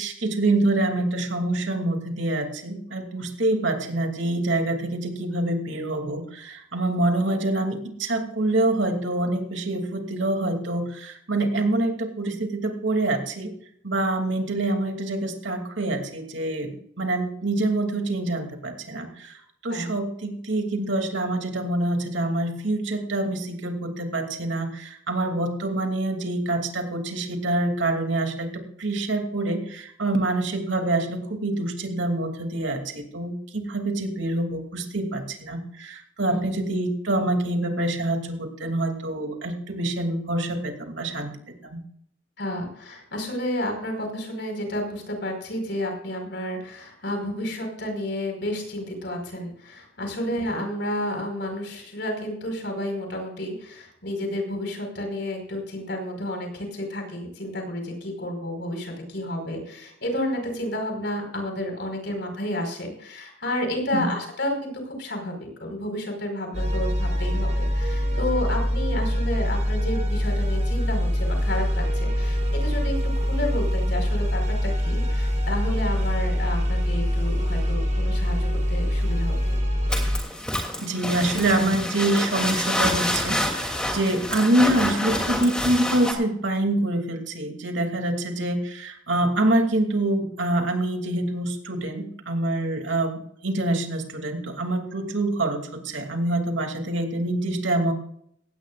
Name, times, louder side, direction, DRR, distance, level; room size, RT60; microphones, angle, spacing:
voice 1, 0.0-13.5 13.8-19.4 19.6-41.3 41.6-41.8 63.9-64.1 80.8-97.9, right 2 dB, 75° right, 4 dB, 2.8 m, -26 dB
voice 2, 42.4-79.6, left 1 dB, 60° left, 3 dB, 5.1 m, -31 dB
sound 1, 66.5-80.2, equal, 35° right, 6.3 m, -24 dB
sound 2, 79.9-86.1, left 1 dB, 5° left, 2.9 m, -27 dB
17.5 x 17.0 x 2.5 m, 0.68 s
head